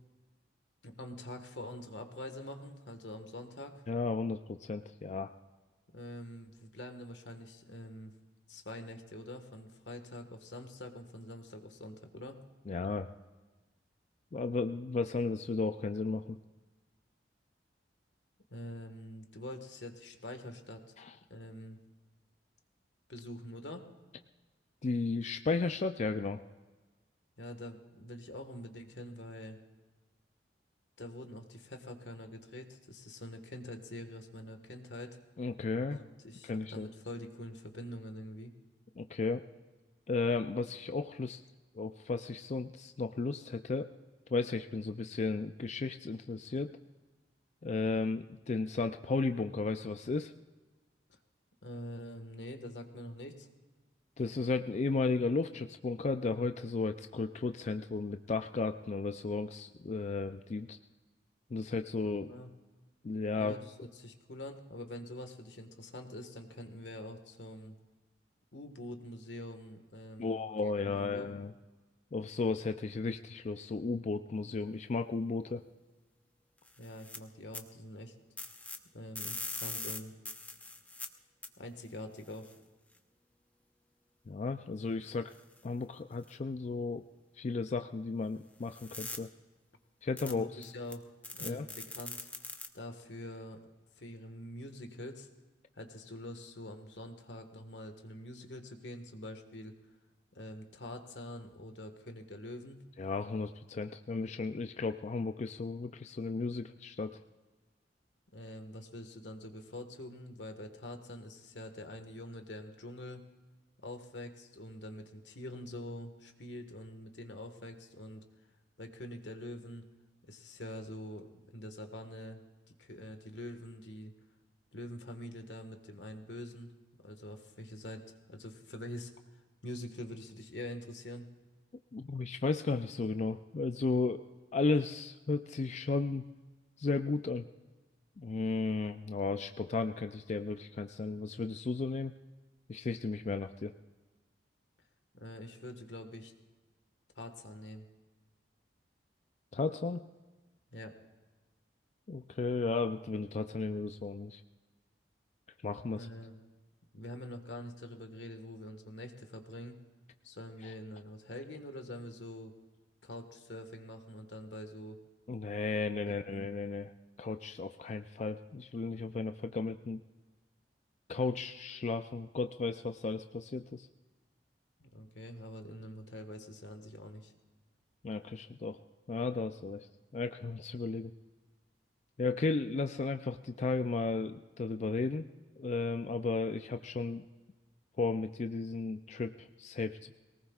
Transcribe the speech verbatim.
am Tag vor unserer Abreise machen, also am Sonntag. Ja, hundert Prozent, ja. Ähm, wir bleiben dann wahrscheinlich ähm, zwei Nächte, oder? Von Freitag auf Samstag und von Samstag auf Sonntag, oder? Ja, aber was anderes würde auch keinen Sinn machen. Ähm, du wolltest ja die Speicherstadt ähm, besuchen, oder? Die Speicherstadt, ja, genau. Ja, da will ich auch unbedingt hin, weil da wurden auch die Pfefferkörner gedreht. Das ist so eine Kindheitsserie aus meiner Kindheit. Okay, Und ich kann habe ich damit nicht. voll die coolen Verbindungen irgendwie. Okay. Ähm, was ich auch Lust, auf was ich sonst noch Lust hätte, du weißt ja, ich bin so ein bisschen geschichtsinteressiert, ähm, den Sankt Pauli-Bunker, weißt du, was das ist? Ähm, nee, das sagt mir noch nichts. Das ist halt ein ehemaliger Luftschutzbunker, der heute so als Kulturzentrum mit Dachgarten und Restaurants äh, dient. Und das ist halt so, Ja. Ja, ja, das hört sich cool an. Aber wenn sowas für dich interessant ist, dann könnten wir ja auch zum U-Boot-Museum ähm, oh gehen in ja, ja, Hamburg. ja. Auf sowas hätte ich richtig Lust, so U-Boot-Museum. Ich mag U-Boote. Ja, ich mag die auch. Die sind echt ähm, interessant und einzigartig auch. Ja, also ich sag, Hamburg hat schon so viele Sachen, die man machen könnte. Ich hätte aber auch, Hamburg ist ja auch ja, ähm, bekannt dafür, für ihre Musicals. Hättest du Lust, so am Sonntag nochmal zu einem Musical zu gehen, zum Beispiel ähm, Tarzan oder König der Löwen? ja, hundert Prozent. Wenn wir schon, ich glaube, Hamburg ist so wirklich so eine Musicalstadt. Ähm, was würdest du dann so bevorzugen? Weil bei Tarzan ist es ja der eine Junge, der im Dschungel aufwächst und dann mit den Tieren so spielt und mit denen aufwächst. Und bei König der Löwen ist es ja so in der Savanne die, Kö- äh, die Löwen, die Löwenfamilie da mit dem einen Bösen. Also auf welche Seite, also für welches Musical würdest du dich eher interessieren? Oh, ich weiß gar nicht so genau. Also alles hört sich schon sehr gut an. Hm, aber spontan könnte ich dir wirklich keins nennen. Was würdest du so nehmen? Ich richte mich mehr nach dir. Äh, ich würde, glaube ich, Tarzan nehmen. Tarzan? Ja. Okay, ja, wenn du Tarzan nehmen würdest, warum nicht? Machen wir's. Äh, Wir haben ja noch gar nicht darüber geredet, wo wir unsere Nächte verbringen. Sollen wir in ein Hotel gehen oder sollen wir so Couchsurfing machen und dann bei so Nee, nee, nee, nee, nee, nee. Couch auf keinen Fall. Ich will nicht auf einer vergammelten Couch schlafen. Gott weiß, was da alles passiert ist. okay, aber in einem Hotel weiß es ja an sich auch nicht. Ja, okay, stimmt auch. Ja, da hast du recht. Ja, können wir uns überlegen. Ja, okay, lass dann einfach die Tage mal darüber reden. Ähm, aber ich habe schon vor, mit dir diesen Trip safe zu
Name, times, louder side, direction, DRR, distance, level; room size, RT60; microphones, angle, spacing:
voice 1, 0.8-3.8 5.9-8.1 8.5-12.4 18.5-20.8 21.3-21.8 23.1-23.8 27.4-29.6 31.0-35.2 35.9-38.5 51.6-53.5 62.3-62.5 63.4-67.7 68.5-70.5 70.7-71.3 76.8-78.1 78.9-80.1 81.6-82.5 90.2-91.1 91.4-92.3 92.7-93.6 94.0-95.3 95.7-99.7 100.3-102.8 108.3-113.2 113.8-118.2 118.8-119.8 120.3-122.4 122.8-124.1 124.7-128.0 128.3-129.1 129.6-131.3 145.1-146.3 147.1-147.8 150.7-150.9 155.9-156.5 156.9-159.8 160.2-162.5 163.0-165.0 166.1-166.5 174.8-177.3, left 1 dB, 85° left, 6 dB, 1.6 m, -45 dB
voice 2, 3.9-5.3 12.7-13.1 14.3-16.4 21.0-21.1 24.8-26.4 35.4-36.0 36.4-36.9 39.0-39.4 40.1-41.4 41.8-43.9 44.3-46.7 47.6-50.3 54.2-60.8 61.5-62.3 63.0-63.6 70.2-71.5 72.1-75.6 84.3-85.3 85.6-87.0 87.4-89.3 90.0-90.7 91.4-91.7 103.0-107.2 131.9-134.2 134.5-136.2 136.8-137.5 138.2-142.1 142.7-143.7 149.5-150.0 152.1-154.4 155.6-156.1 160.6-160.7 165.3-166.9 167.2-170.0 171.1-173.9 178.0-178.8 179.1-181.1 182.2-185.3 185.6-187.2 188.0-190.2, left 3 dB, 40° left, 8 dB, 0.4 m, -34 dB
sound 1, 76.7-77.2 77.5-77.6 78.4-78.8 79.1-81.1 81.4-81.5 82.4-82.5 85.3-85.6 86.3-86.4 88.7-89.2 90.2-90.3 90.6-90.9 91.2-92.7, left 2 dB, 10° left, 0.9 m, -41 dB
22.5 x 19.0 x 2.4 m, 1.2 s
head